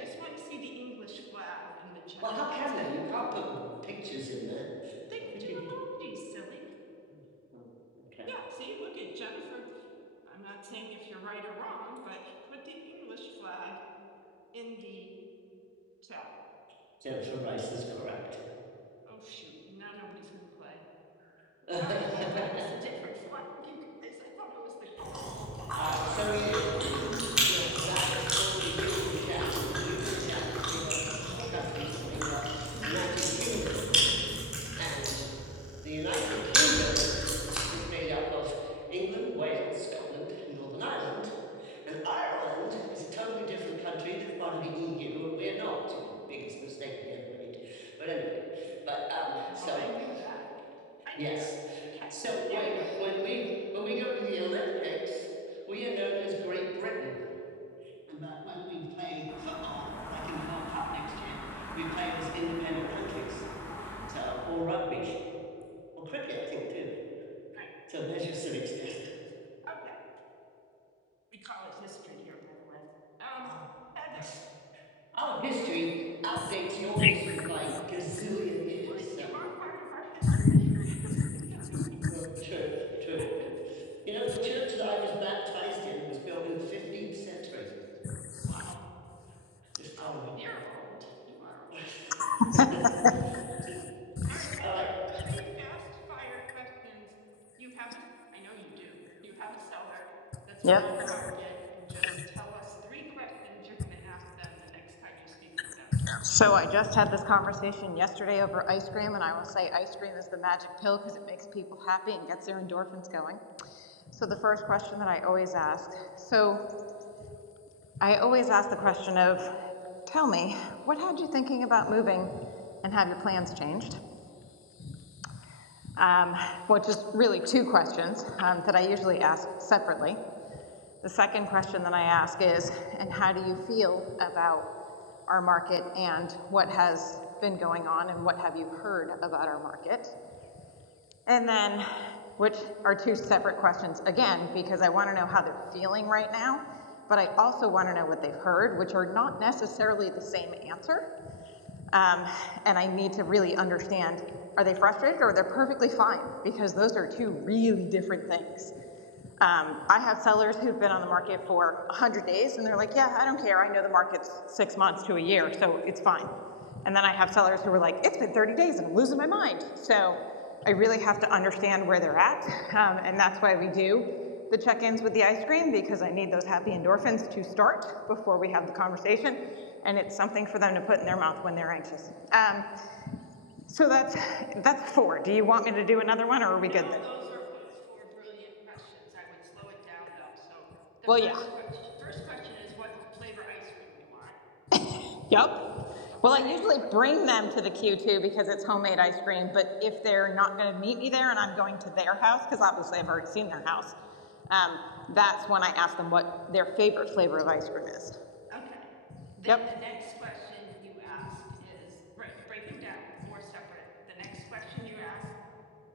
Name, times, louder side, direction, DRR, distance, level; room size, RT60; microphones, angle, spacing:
voice 1, 0.0-2.9 5.1-6.7 8.3-9.9 10.3-13.8 14.5-15.1 16.0-16.3 19.1-20.8 21.8-25.5 25.8-27.0 27.8-27.9 49.5-50.5 51.0-51.5 51.9-52.2 52.5-52.9 67.6-67.7 69.7-70.0 71.3-72.8 73.2-73.5 73.9-74.3 75.5-75.8 78.8-81.2 81.5-81.6 82.4-82.5 82.9-83.5 84.4-84.5 87.5-87.6 88.4-88.8 90.0-91.8 92.2-92.5 92.9-93.0 93.7-93.8 94.3-95.0 95.2-97.1 97.6-100.0 100.5-105.9 186.6-190.6 191.0-194.3 196.1-196.6 208.5-208.9 209.4-215.3, right 2 dB, 85° right, 1 dB, 2.2 m, -44 dB
voice 2, 2.2-5.0 7.1-7.2 7.5-7.6 8.1-8.3 17.0-18.2 21.6-22.1 22.6-22.7 25.7-26.6 27.5-33.8 34.8-35.3 35.8-46.0 46.3-49.8 51.2-57.3 58.1-63.4 63.8-65.1 66.0-66.9 67.9-69.1 73.4-73.6 74.2-74.3 74.7-74.8 75.1-75.9 76.2-79.4 82.1-83.2 84.1-87.6 89.8-90.3 91.7-92.3 93.6-93.8 94.6-94.8 95.1-95.2, right 1 dB, 40° right, -2 dB, 3.3 m, -35 dB
Chewing mastication, 25.0-37.8, equal, 5° right, 3.8 m, -32 dB
sound 1, 59.3-64.6, left 1 dB, 10° left, 1.7 m, -42 dB
voice 3, 77.0-77.5 80.2-80.7 81.0-81.3 81.7-82.2 88.0-88.5 92.2-92.7 93.6-93.7 94.2-94.3 100.6-100.8 102.0-102.3 105.9-111.0 111.3-113.4 114.2-116.6 118.0-119.7 120.1-122.4 122.8-124.0 124.8-125.4 125.9-129.4 129.7-130.2 131.0-134.6 135.3-137.1 137.4-140.0 141.3-146.6 147.1-151.0 151.8-154.2 154.6-158.5 159.4-164.2 164.5-166.3 166.8-167.9 168.2-170.2 170.7-174.0 174.5-179.4 179.8-182.0 182.3-182.6 183.1-183.2 183.7-186.9 191.1-191.4 194.7-195.5 196.0-203.8 204.5-204.8 205.1-207.9 209.5-209.6, left 5 dB, 80° left, 14 dB, 0.6 m, -26 dB
13.5 x 10.0 x 8.7 m, 3.0 s
head